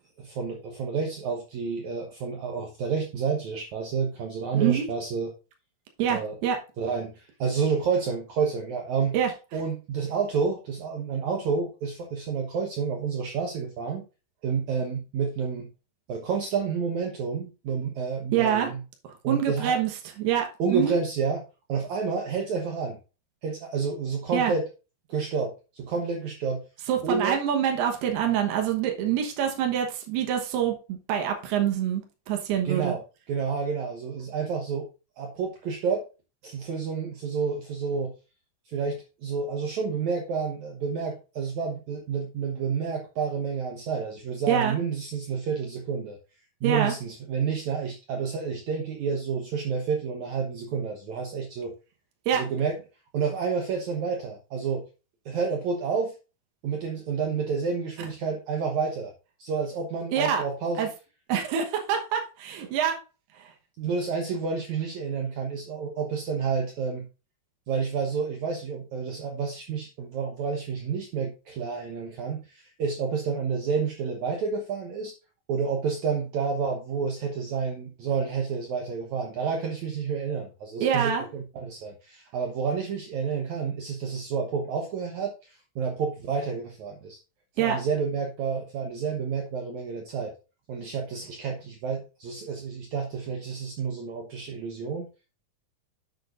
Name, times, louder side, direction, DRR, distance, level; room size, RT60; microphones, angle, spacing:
voice 1, 0.2-5.3 6.1-6.4 6.8-9.2 9.5-14.0 14.4-15.7 16.1-18.8 19.2-19.7 20.6-21.4 21.7-23.0 23.4-24.6 25.1-26.6 27.0-27.4 32.7-33.0 33.3-34.9 35.2-36.0 36.4-38.1 38.7-46.2 46.6-51.7 52.3-52.8 53.1-54.8 55.3-56.1 56.6-59.1 59.4-60.9 63.8-67.1 67.7-75.1 75.5-87.2 87.6-90.3 90.7-95.1, right 5 dB, 65° right, 1 dB, 2.0 m, -29 dB
voice 2, 4.5-4.9 6.0-6.6 9.1-9.3 18.3-18.7 19.3-19.9 20.2-21.0 24.3-24.5 26.9-32.9 44.5-44.8 46.6-46.9 52.3-52.4 60.1-60.4 60.8-60.9 61.3-63.0 63.3-63.5 80.8-81.2 87.6-87.8, right 9 dB, 85° right, 3 dB, 3.2 m, -25 dB
10.5 x 7.7 x 2.6 m, 0.32 s
omnidirectional pair, 4.5 m